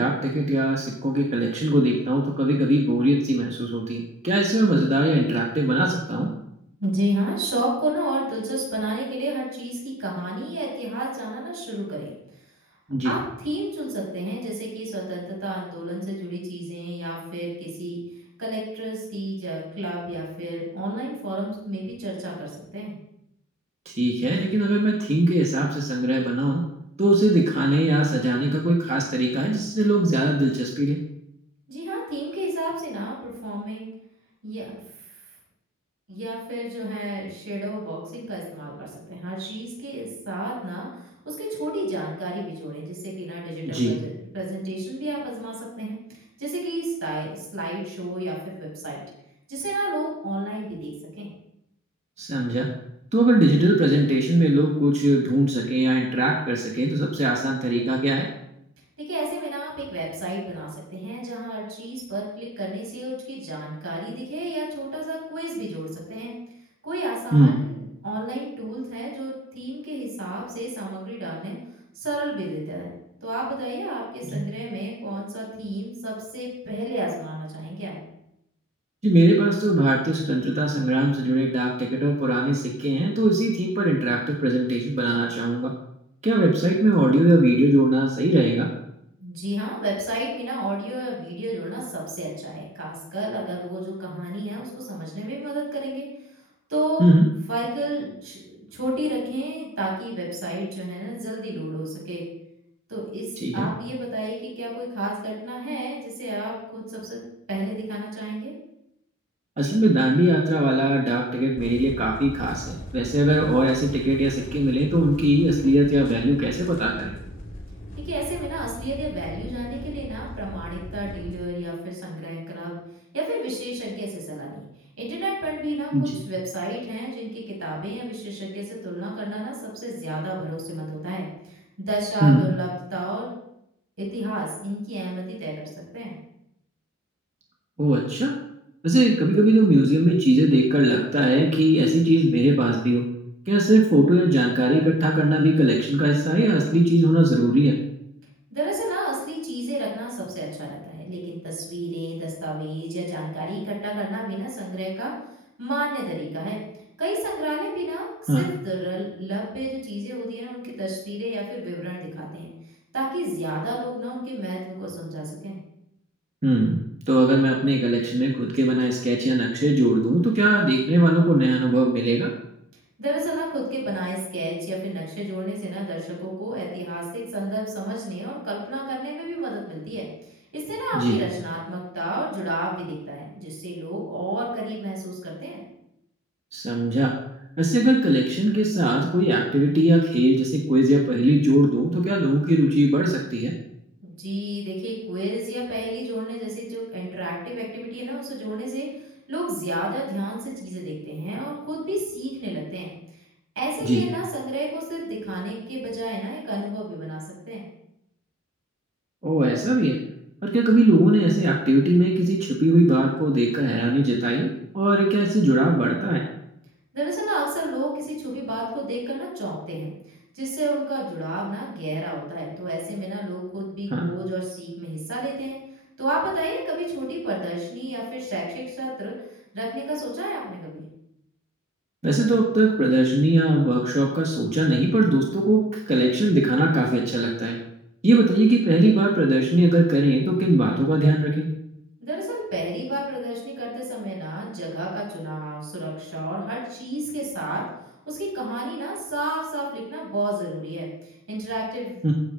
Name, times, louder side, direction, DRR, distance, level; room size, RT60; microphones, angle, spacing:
voice 1, 0.0-6.3 12.9-13.1 23.8-26.6 27.0-31.0 43.7-43.9 52.2-52.7 53.1-58.3 67.3-67.5 74.2-74.4 79.0-85.7 86.2-88.7 97.0-97.3 103.4-103.7 109.6-117.1 125.9-126.2 132.2-132.5 137.8-138.3 138.8-143.0 143.5-147.8 158.3-158.4 166.4-172.3 180.9-181.2 186.5-187.1 187.6-193.5 203.8-204.0 209.2-210.0 210.4-216.2 223.9-224.1 232.0-237.6 238.0-241.5 252.0-252.1, right 1 dB, 30° right, 0 dB, 1.4 m, -20 dB
voice 2, 6.8-12.1 13.0-18.0 18.4-23.0 31.7-33.9 34.4-34.7 36.1-40.9 41.2-49.0 49.5-51.3 59.0-66.3 66.8-71.6 71.9-72.9 73.2-78.0 89.2-96.1 96.7-97.0 97.5-102.2 102.9-103.3 103.5-107.2 107.5-108.5 118.0-122.8 123.1-124.6 125.0-133.3 134.0-136.1 148.5-155.1 155.6-156.6 157.0-158.1 158.3-162.5 162.9-165.6 173.0-180.1 180.5-185.6 194.0-202.9 203.6-207.6 216.9-219.9 220.3-225.6 226.0-230.8 242.0-247.6 248.1-252.0, right 1 dB, 75° right, -3 dB, 5.8 m, -30 dB
raw dyingbattery, 111.6-121.3, equal, 40° left, 2.4 m, -38 dB
15.5 x 9.3 x 3.8 m, 0.77 s
head